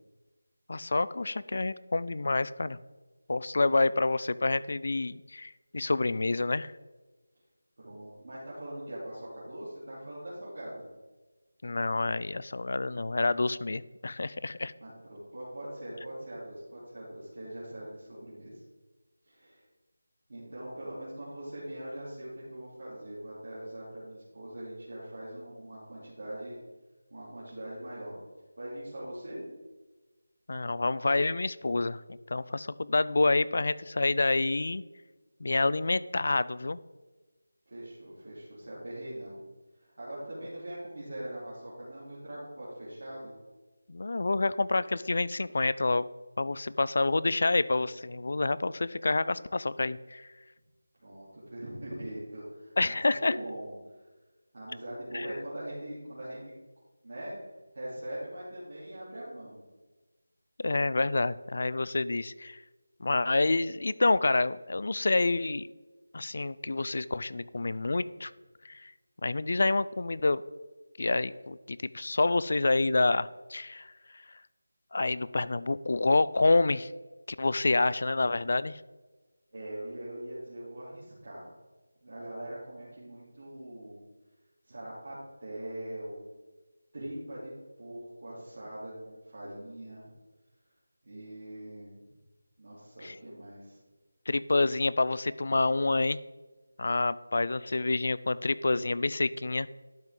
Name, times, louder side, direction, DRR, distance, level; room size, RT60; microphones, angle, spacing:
voice 1, 0.7-2.8 3.3-6.7 11.6-14.7 30.5-34.8 35.4-36.8 43.9-46.1 46.4-50.3 52.8-53.4 55.1-55.3 60.6-62.6 63.0-65.7 66.1-68.3 68.6-68.9 69.2-70.4 71.0-73.9 74.9-76.9 77.3-78.8 93.0-93.2 94.3-96.2 96.8-99.7, left 3 dB, 45° left, 17 dB, 0.3 m, -28 dB
voice 2, 7.8-10.8 14.8-18.6 19.3-19.6 20.3-26.6 27.1-28.2 28.6-29.5 37.7-39.4 39.8-43.3 51.0-53.7 54.5-56.4 57.0-57.3 57.7-59.6 79.5-81.5 82.0-84.0 84.7-86.2 86.9-87.5 87.8-90.1 91.0-92.1 92.6-93.8 96.9-97.0, right 1 dB, 45° right, -10 dB, 3.1 m, -42 dB
11.5 x 5.9 x 3.8 m, 1.2 s
figure-of-eight pair, 175°, 0 cm